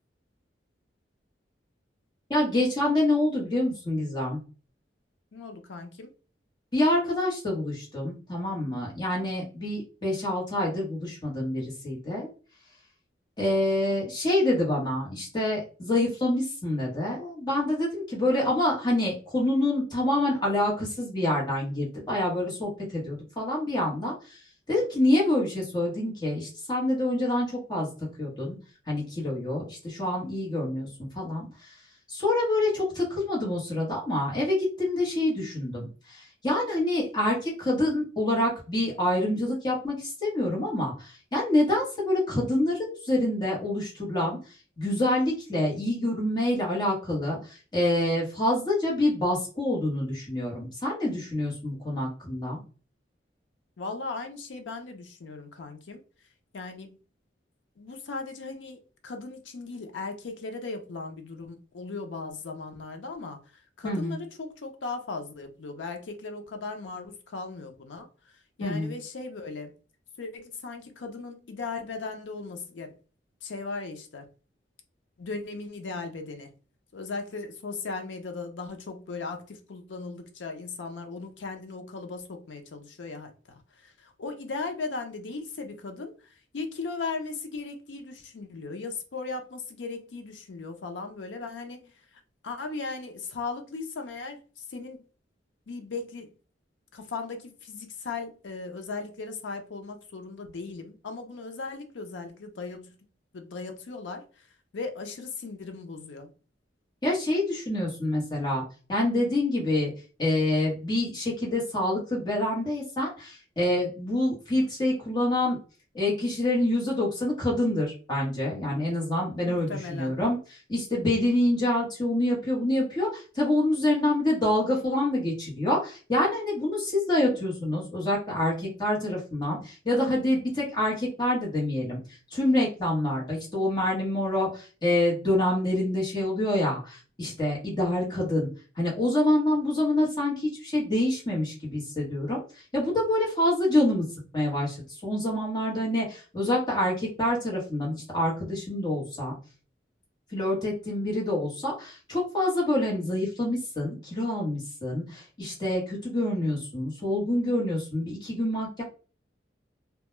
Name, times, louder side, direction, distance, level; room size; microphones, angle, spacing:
voice 1, 2.3-4.4 6.7-12.3 13.4-24.1 24.7-27.9 28.2-28.6 28.9-31.5 32.1-35.9 36.1-44.4 44.8-47.4 47.7-52.6 63.8-64.2 68.6-68.9 107.0-108.6 108.9-109.9 110.2-115.6 115.9-132.0 132.3-138.5 138.8-142.4 142.7-144.0 144.3-144.8 145.0-149.3 150.3-158.8, left 1 dB, 25° left, 1.0 m, -26 dB
voice 2, 5.3-6.1 53.8-56.0 56.5-56.9 57.8-63.4 63.8-68.1 68.6-69.7 70.2-72.9 73.4-74.2 75.2-76.5 76.9-83.6 84.2-86.1 86.5-91.9 92.4-94.4 94.7-95.0 95.7-96.3 96.9-102.9 103.3-104.2 104.7-106.3 119.4-120.2, left 4 dB, 85° left, 0.5 m, -37 dB
2.2 x 2.1 x 3.0 m
head